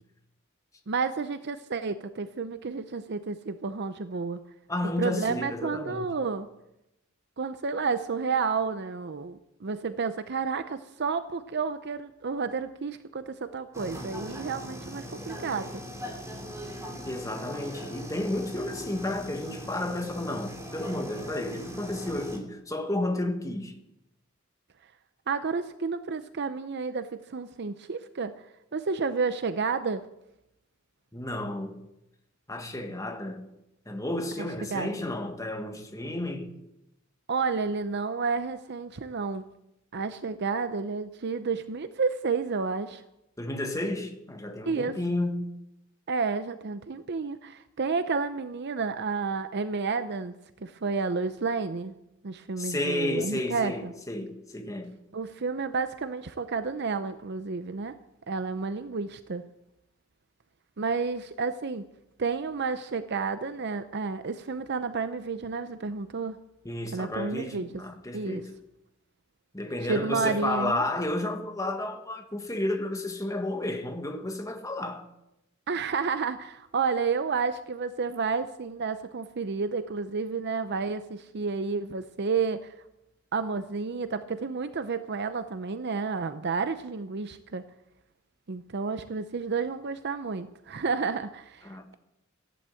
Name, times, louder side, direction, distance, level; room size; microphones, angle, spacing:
voice 1, 0.9-4.4 5.0-6.5 7.4-15.8 25.3-28.3 28.7-30.0 34.4-34.9 37.3-39.4 39.9-43.0 44.7-45.0 46.1-50.3 50.6-51.9 52.2-53.9 55.1-58.0 58.3-59.4 60.8-61.8 62.2-66.4 66.9-67.7 68.1-68.4 69.9-70.8 75.7-82.7 83.3-87.6 88.5-91.9, right 4 dB, 55° right, 0.6 m, -31 dB
voice 2, 4.7-6.1 17.0-23.8 31.1-31.8 32.5-33.4 33.8-36.5 43.4-45.5 52.6-54.9 66.6-68.5 69.5-75.1 91.6-91.8, left 1 dB, 15° left, 1.6 m, -32 dB
sound 1, 13.7-22.4, equal, 15° right, 2.9 m, -40 dB
14.5 x 11.0 x 7.7 m
head